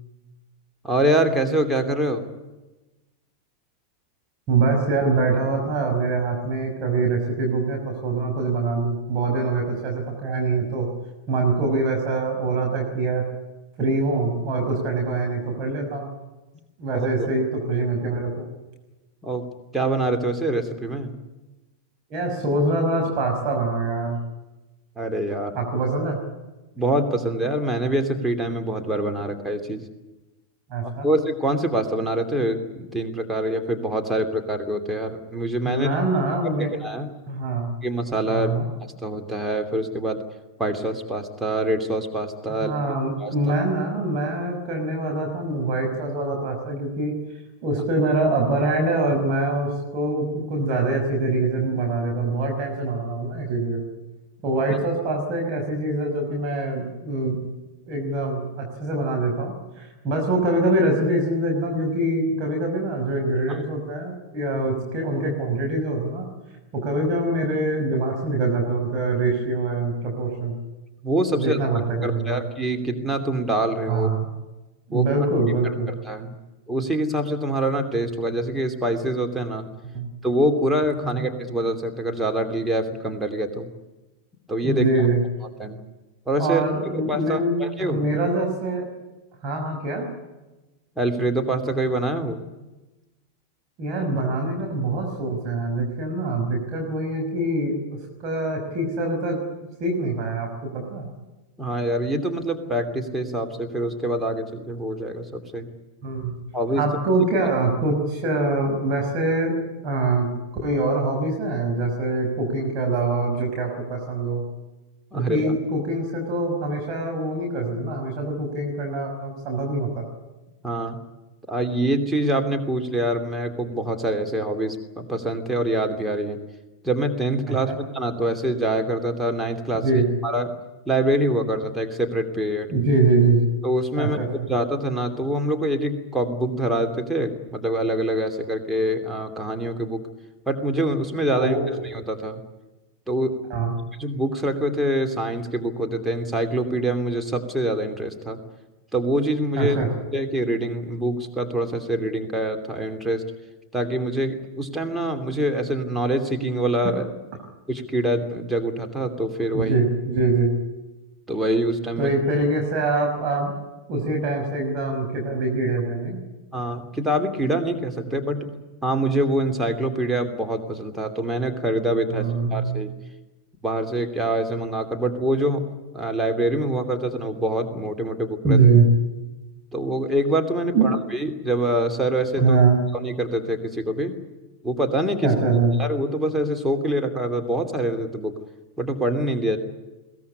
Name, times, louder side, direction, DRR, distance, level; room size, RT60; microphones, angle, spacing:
voice 1, 0.8-2.2 16.9-17.3 19.2-19.5 19.7-21.1 25.0-25.5 26.8-29.8 30.8-35.9 36.4-37.1 37.8-38.5 39.0-40.2 40.6-42.9 43.2-43.5 63.5-63.6 71.0-71.6 72.0-74.1 74.9-75.1 76.1-76.3 76.7-79.7 80.2-83.7 84.5-85.1 85.6-85.8 86.3-86.6 87.1-88.0 91.0-92.4 101.6-105.7 106.5-106.9 115.1-115.5 120.6-121.0 121.5-126.4 126.8-129.8 130.2-130.5 130.9-132.7 133.6-134.2 134.5-140.0 140.5-141.6 141.9-142.4 143.1-143.3 144.0-148.4 148.9-149.8 150.1-153.2 153.7-157.0 157.7-159.7 161.3-162.1 166.5-172.2 172.5-172.9 173.6-175.7 175.9-178.6 179.7-182.6 182.9-184.2 184.6-185.3 185.8-188.4 188.8-189.6, right 1 dB, 5° right, 4 dB, 2.9 m, -25 dB
voice 2, 4.5-10.9 11.3-13.2 13.8-16.1 16.8-18.5 22.1-24.2 25.5-26.2 30.7-31.1 35.7-36.7 37.3-37.7 38.3-38.7 42.6-47.1 47.6-53.8 54.4-57.4 57.9-66.3 66.7-70.6 71.3-72.4 73.9-74.3 74.9-75.9 79.9-80.1 81.0-81.2 84.6-85.2 86.4-87.5 87.8-88.9 89.4-90.1 93.8-99.4 99.8-101.1 106.0-106.3 106.8-109.6 109.8-110.3 110.6-114.4 115.1-120.0 127.5-127.8 129.8-130.1 132.7-133.4 134.0-134.5 141.4-141.8 143.5-143.8 149.6-149.9 156.8-156.9 159.5-160.5 162.0-163.5 163.9-166.2 168.0-168.1 172.1-172.8 178.4-178.9 180.7-180.8 182.4-182.8 185.2-185.7, right 3 dB, 35° right, 1 dB, 5.7 m, -24 dB
22.0 x 19.0 x 9.9 m, 1.1 s
figure-of-eight pair, 90°, 0 cm